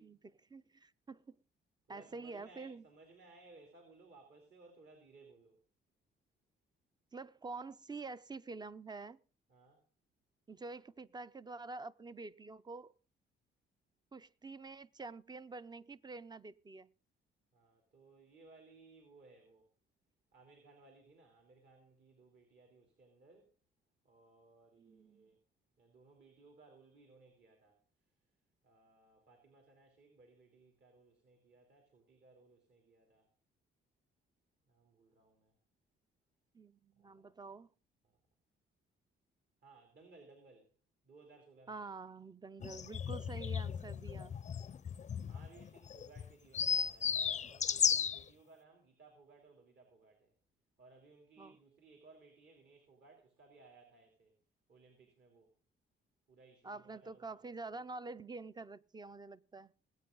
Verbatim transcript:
देखे। मतलब ऐसे ही समझ है में आए, फिर। समझ में आए वैसा बोलो वापस से, और थोड़ा धीरे बोलो। मतलब कौन सी ऐसी फिल्म है हाँ। जो एक पिता के द्वारा अपनी बेटियों को कुश्ती में चैंपियन बनने की प्रेरणा देती है। हाँ तो ये वाली वो है वो, आमिर खान वाली थी ना, आमिर खान की दो बेटियां थी उसके अंदर, और हम्म। ये दोनों बेटियों का रोल भी इन्होंने किया था। अ, फातिमा सना शेख बड़ी बेटी का रोल उसने किया था, छोटी का रोल उसने किया था। नाम भूल रहा हूँ मैं। अ, नाम बताओ। हाँ दंगल, दंगल दो हज़ार सोलह में आई थी। हाँ दंगल, बिल्कुल सही आंसर दिया। महावीर सिंह फोगाट के जीवन पे आधारित है, और बेटी बेटियों का नाम गीता फोगाट और बबीता फोगाट है। और अभी उनकी हाँ। दूसरी एक और बेटी है विनेश फोगाट, उसका भी आया था ऐसे ओलंपिक्स में, वो पूरा इशू भी आपने हुआ था तो काफी ओलंपिक्स में। ज्यादा नॉलेज गेन कर रखी है मुझे लगता है।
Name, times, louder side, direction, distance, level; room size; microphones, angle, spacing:
voice 1, 0.0-1.4 1.9-2.8 7.1-9.2 10.5-12.9 14.1-16.9 24.8-25.3 36.5-37.7 41.7-44.4 51.4-51.6 56.6-59.7, right 3 dB, 20° right, 0.5 m, -47 dB
voice 2, 1.9-5.6 9.5-9.8 17.5-19.7 20.3-23.5 24.0-25.4 25.8-27.8 28.6-33.3 34.7-35.6 37.0-37.5 38.0-38.2 39.6-40.7 41.0-41.9 44.2-44.6 45.2-50.3 50.8-54.3 54.7-55.5 56.3-57.8, right 3 dB, 55° right, 3.2 m, -62 dB
sound 1, 42.6-48.2, left 7 dB, 35° left, 0.5 m, -35 dB
20.5 x 8.5 x 3.9 m
cardioid pair, 90°, 20 cm